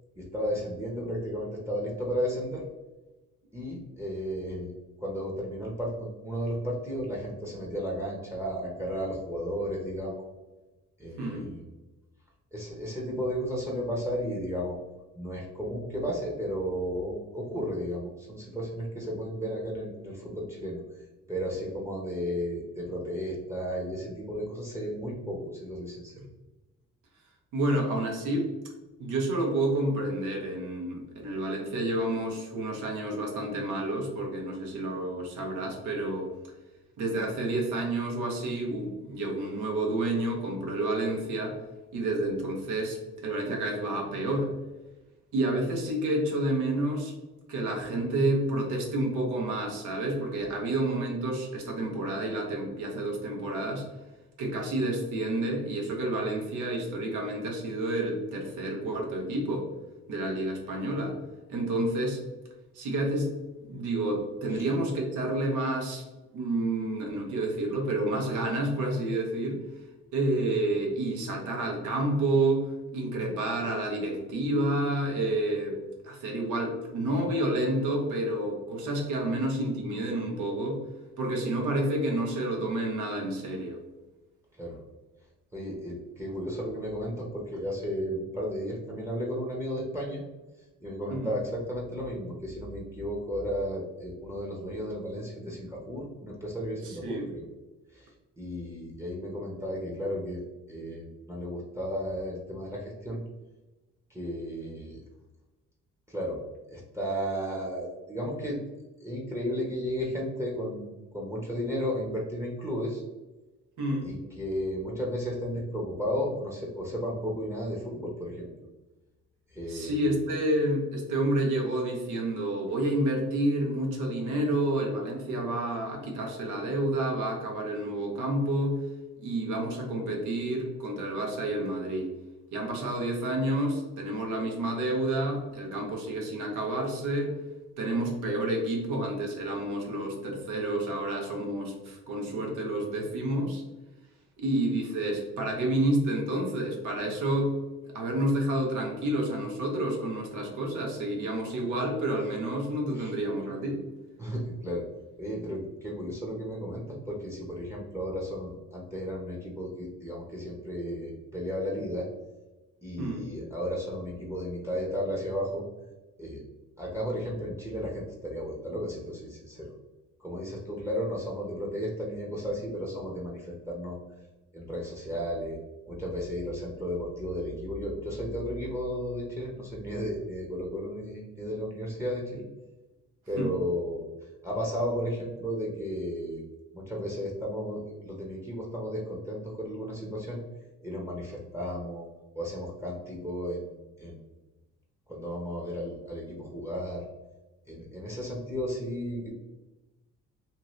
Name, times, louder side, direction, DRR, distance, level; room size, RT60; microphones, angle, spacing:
voice 1, 0.2-2.6 3.5-4.7 5.0-10.2 11.0-11.6 12.5-14.8 15.1-26.1 64.5-64.7 84.6-84.8 85.5-90.2 90.8-97.5 97.9-98.1 98.4-100.4 100.7-103.2 104.1-105.0 106.1-106.4 106.7-108.6 109.0-113.0 114.0-118.5 119.5-120.0 152.9-153.1 154.2-154.8 155.2-162.1 162.8-165.6 166.2-166.4 166.8-169.7 170.2-174.0 174.5-175.6 175.9-182.4 183.3-184.0 184.4-186.4 186.7-190.4 190.8-192.1 192.4-193.7 194.0-194.2 195.1-197.0 197.7-199.3, equal, 10° right, -2 dB, 0.7 m, -34 dB
voice 2, 11.2-11.5 27.5-28.5 29.0-36.3 37.0-41.6 41.9-44.5 45.3-47.1 47.5-53.9 54.4-59.7 60.1-61.2 61.5-62.2 62.7-63.3 63.7-66.0 66.3-69.6 70.1-75.8 76.0-80.8 81.2-83.8 91.1-91.3 96.8-97.3 113.8-114.1 119.7-128.8 129.2-132.1 132.5-137.4 137.8-143.6 144.4-147.6 147.9-153.8 163.0-163.2 183.4-183.5, right 1 dB, 90° right, 1 dB, 0.9 m, -29 dB
2.7 x 2.6 x 3.1 m, 1.1 s
cardioid pair, 90°, 30 cm